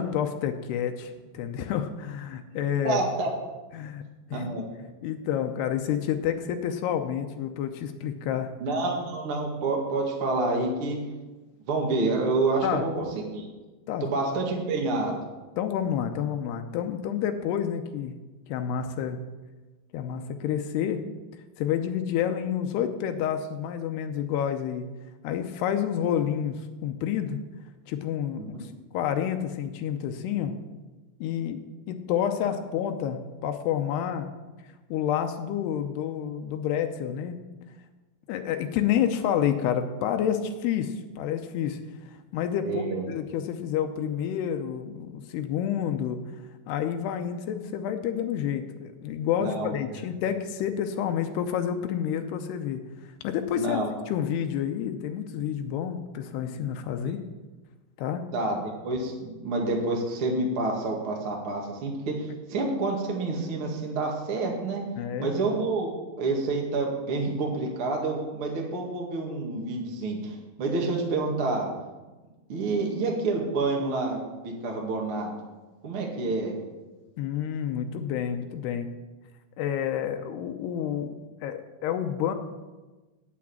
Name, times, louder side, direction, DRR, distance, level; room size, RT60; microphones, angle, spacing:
voice 1, 0.0-3.0 3.7-4.0 4.3-4.5 4.8-8.5 12.6-12.8 13.9-14.1 15.6-18.2 18.5-19.2 19.9-21.0 21.6-24.9 25.2-27.4 27.9-28.7 28.9-30.6 31.2-34.3 34.9-37.4 38.3-41.8 42.3-46.2 46.7-52.8 53.2-53.8 54.1-57.2 58.0-58.2 65.0-65.4 77.2-78.9 79.6-81.1 81.4-82.3, left 9 dB, 80° left, 7 dB, 2.5 m, -29 dB
voice 2, 2.8-3.3 4.3-4.7 8.6-11.0 11.7-13.5 14.0-15.2 28.4-28.6 32.4-32.5 42.6-43.0 49.4-50.0 53.6-53.9 58.3-64.8 65.2-71.7 72.5-74.2 74.4-75.3 75.8-76.5, right 3 dB, 45° right, -1 dB, 1.9 m, -28 dB
8.5 x 8.4 x 8.7 m, 1.2 s
omnidirectional pair, 5.3 m